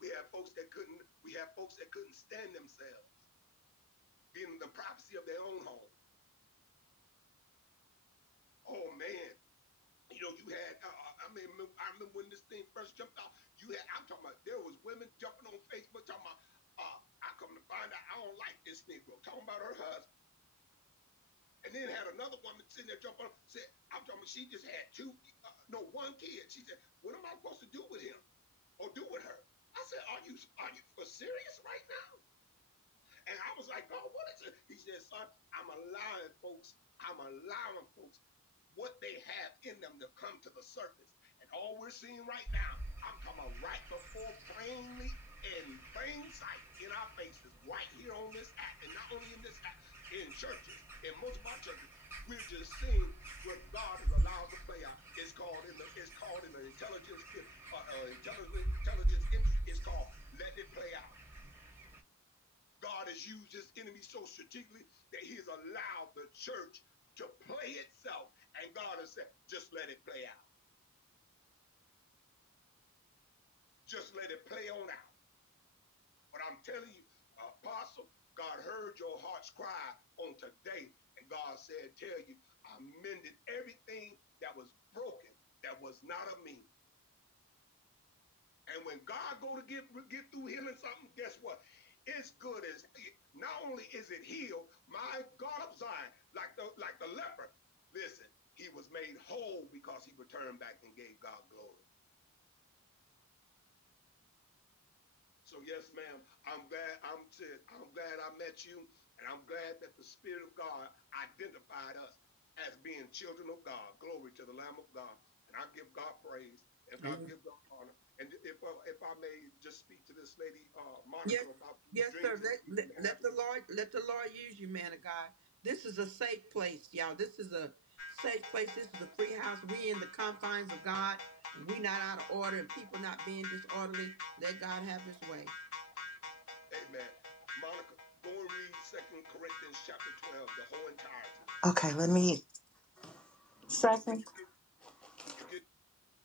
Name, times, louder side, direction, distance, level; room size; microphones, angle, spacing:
voice 1, 0.0-3.1 4.3-5.9 8.6-9.4 10.1-20.1 21.6-28.2 28.8-29.4 29.7-32.2 33.1-36.7 37.0-38.2 38.7-61.2 62.8-66.8 67.2-70.5 73.9-75.1 76.3-78.1 78.4-85.3 85.6-86.7 88.7-97.5 97.9-98.3 98.6-101.8 105.5-112.2 112.6-122.5 122.8-123.2 136.7-141.5 144.1-144.5 145.2-145.6, left 4 dB, 45° left, 0.6 m, -47 dB
sound 1, 42.5-62.0, right 1 dB, 10° right, 0.9 m, -41 dB
voice 2, 117.0-117.3 121.2-121.4 121.9-125.3 125.6-127.8 128.1-131.3 131.5-135.5, right 6 dB, 85° right, 0.6 m, -38 dB
sound 2, 128.0-141.7, left 3 dB, 70° left, 0.9 m, -47 dB
voice 3, 141.6-142.4 143.0-143.2 143.7-144.2 145.0-145.5, left 1 dB, 5° left, 0.5 m, -31 dB
4.2 x 2.7 x 2.6 m
head